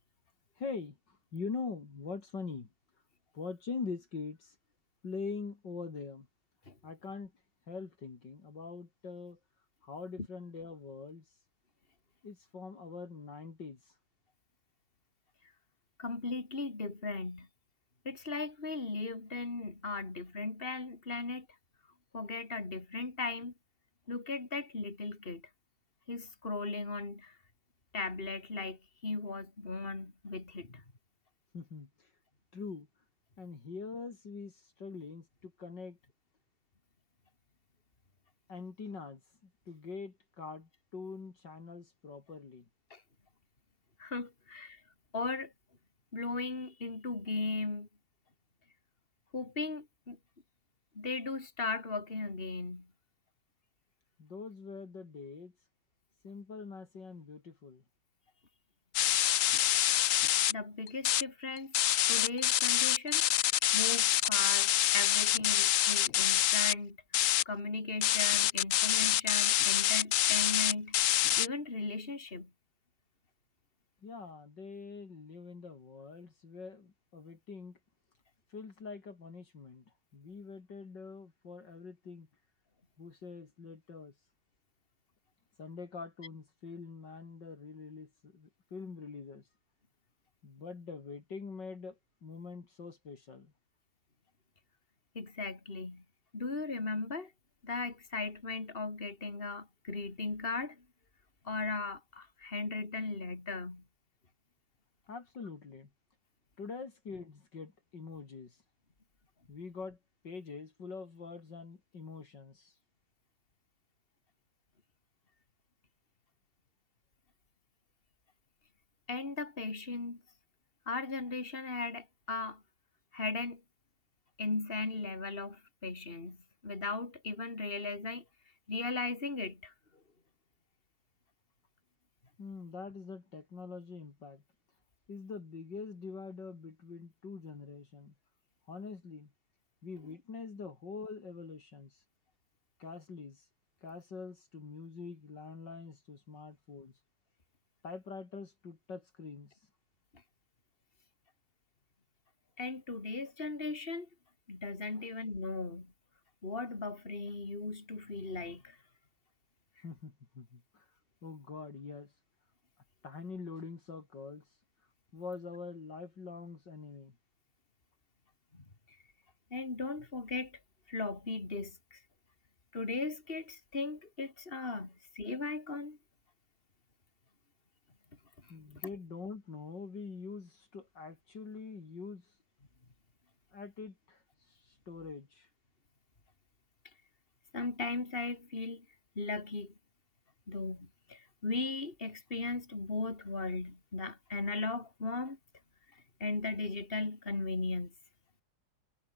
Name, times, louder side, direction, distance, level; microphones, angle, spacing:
voice 1, 0.6-2.7 3.3-4.5 5.0-6.3 6.8-7.3 7.7-9.4 9.8-11.2 12.2-13.9 31.5-32.1 32.5-32.9 33.4-36.0 38.5-42.7 54.2-55.5 56.2-57.8 74.0-77.8 78.5-79.8 80.1-82.3 83.0-84.1 85.6-89.4 90.4-93.5 105.1-105.9 106.6-108.6 109.5-110.0 110.2-112.7 132.4-134.4 135.1-138.1 138.7-139.3 139.8-142.0 142.8-143.4 143.8-146.9 147.8-149.5 154.9-155.1 159.8-160.8 161.2-162.1 163.0-164.4 165.1-167.1 178.5-182.3 183.5-184.2 184.5-185.5, left 4 dB, 65° left, 3.4 m, -44 dB
voice 2, 16.0-17.5 18.0-21.5 22.1-23.5 24.1-25.4 26.1-27.4 27.9-30.8 42.9-43.0 44.0-44.8 45.1-45.5 46.1-47.9 49.3-50.2 50.9-52.9 59.1-59.2 60.5-61.7 62.1-63.2 63.7-71.0 71.4-72.5 95.1-96.0 96.3-97.3 97.6-100.8 101.4-103.8 119.1-120.2 120.9-122.6 123.1-123.6 124.4-126.4 126.6-128.2 128.7-129.7 152.6-154.1 154.5-155.9 156.4-158.8 168.5-168.6 169.5-170.6 170.9-172.0 172.7-176.0 187.5-188.8 189.1-189.7 190.5-195.4 196.2-197.9, left 3 dB, 25° left, 3.4 m, -37 dB
sound 1, 58.9-60.5 60.9-61.2 61.6-66.7 67.1-67.4 68.0-71.5, left 13 dB, 85° left, 0.7 m, -26 dB
omnidirectional pair, 2.1 m